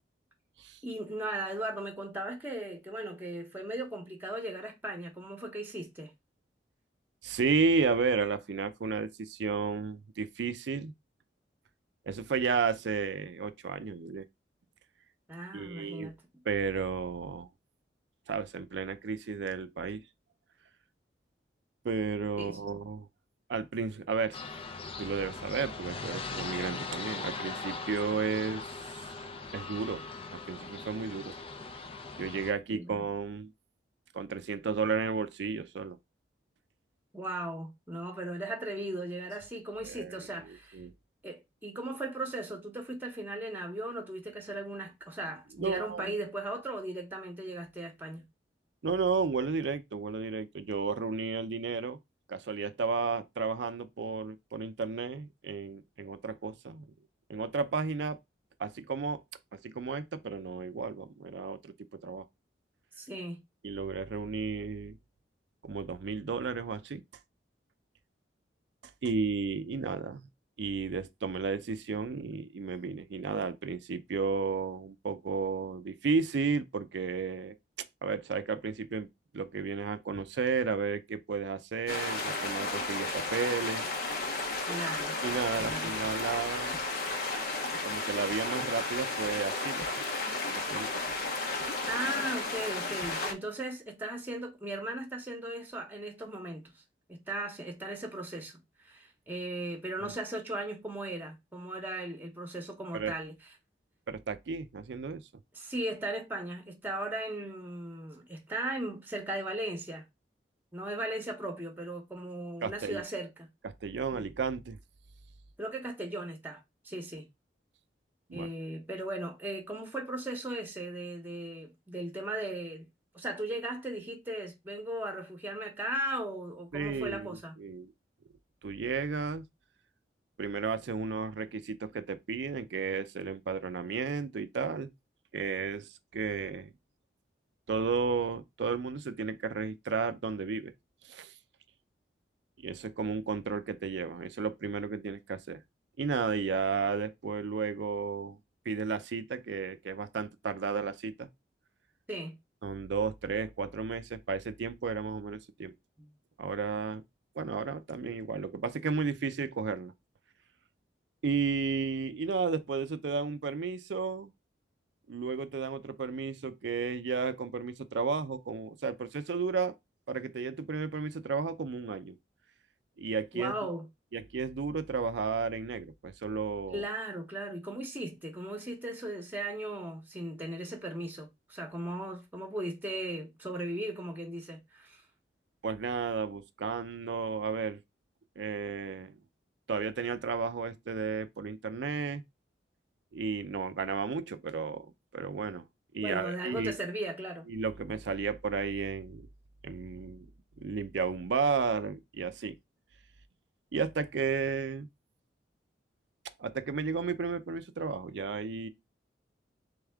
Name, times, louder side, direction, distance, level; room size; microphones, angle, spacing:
voice 1, 0.8-6.1 15.3-16.2 22.4-22.8 32.7-33.0 37.1-40.8 41.2-48.2 63.0-63.4 84.7-85.2 85.6-85.9 91.9-96.6 97.1-98.6 98.8-103.3 105.5-110.0 110.7-113.5 114.1-114.2 115.6-117.2 118.3-122.9 123.1-127.5 152.1-152.4 156.0-156.1 173.3-173.9 176.7-185.0 196.0-197.5, right 1 dB, 10° right, 1.0 m, -37 dB
voice 2, 7.2-10.9 12.1-14.3 15.5-16.1 16.5-17.5 18.3-20.0 21.8-23.1 23.5-24.4 25.0-28.6 29.5-30.1 30.3-31.4 32.2-33.5 34.1-36.0 39.8-40.3 40.7-40.9 45.6-46.1 48.8-52.0 52.3-56.8 57.3-58.2 58.6-59.2 59.6-61.7 62.0-62.2 63.6-65.0 65.6-67.0 69.0-70.3 70.6-77.6 78.0-79.1 79.3-83.8 85.2-86.8 87.8-89.9 90.5-90.9 100.0-100.1 102.9-103.1 104.1-105.2 112.6-113.0 113.6-114.8 118.3-118.5 126.7-127.9 128.6-129.4 130.4-134.9 135.3-136.7 137.7-140.7 141.1-141.3 142.6-145.6 146.0-148.4 148.7-151.3 152.6-155.7 156.4-157.0 157.4-159.9 161.2-164.3 165.1-169.7 170.1-172.2 173.0-173.5 174.1-176.8 185.6-187.8 188.4-189.2 189.7-192.2 193.1-195.6 195.9-196.7 197.5-199.3 199.6-200.3 200.6-202.6 203.7-204.9 206.4-208.7, right 5 dB, 75° right, 0.5 m, -33 dB
sound 1, 24.3-32.5, left 4 dB, 30° left, 0.5 m, -40 dB
sound 2, 81.9-93.3, left 2 dB, 55° left, 0.9 m, -33 dB
3.6 x 3.4 x 3.5 m
head